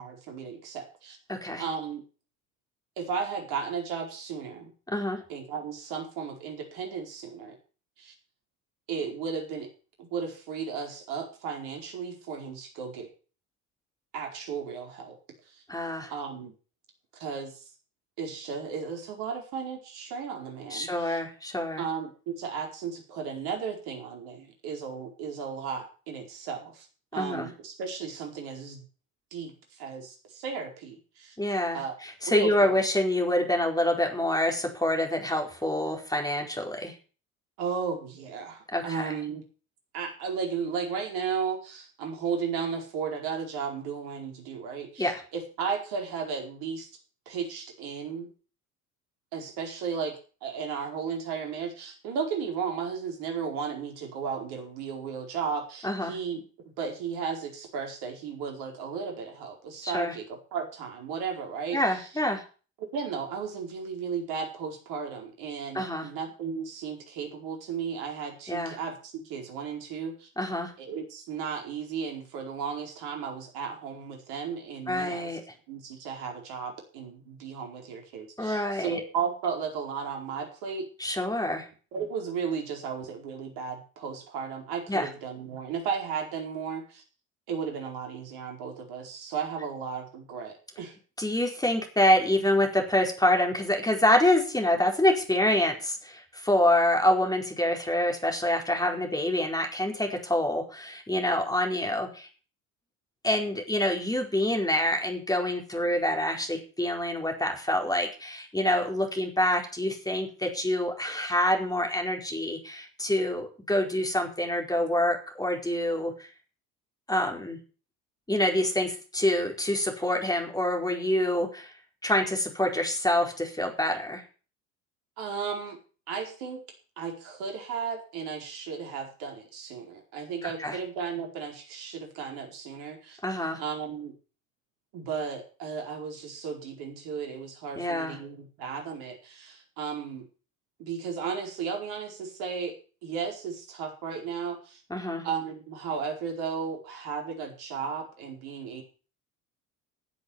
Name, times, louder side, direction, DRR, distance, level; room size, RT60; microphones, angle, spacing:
voice 1, 0.0-1.2 1.6-2.0 3.0-4.7 5.3-7.6 8.0-8.1 8.9-9.7 10.0-13.1 14.1-15.1 15.5-15.6 16.1-16.5 17.1-17.7 18.2-21.2 21.8-26.9 27.1-28.8 29.3-31.4 31.7-31.9 32.3-32.8 37.6-39.4 39.9-46.9 47.3-48.3 49.3-56.4 56.8-62.1 62.9-70.3 70.8-75.3 75.7-80.9 81.9-87.0 87.5-91.0 125.2-125.8 126.1-126.6 127.0-133.2 133.6-134.1 134.9-140.3 140.8-142.7 143.0-144.8 145.2-148.8, right 6 dB, 65° right, 2 dB, 4.8 m, -35 dB
voice 2, 1.3-1.6 4.9-5.2 15.7-16.1 20.7-21.8 27.2-27.5 31.4-36.9 38.7-39.1 45.0-45.1 55.8-56.1 59.8-60.1 61.7-62.4 65.7-66.1 68.5-68.8 70.4-70.7 74.9-75.4 78.4-79.0 81.0-81.7 84.9-85.1 91.2-102.3 103.2-116.3 117.1-117.6 118.3-121.7 122.0-124.2 130.4-130.8 133.2-133.6 137.8-138.2 144.9-145.3, left 1 dB, 10° left, 3 dB, 4.6 m, -26 dB
14.5 x 7.9 x 7.1 m, 0.37 s
hypercardioid pair, 60°, 41 cm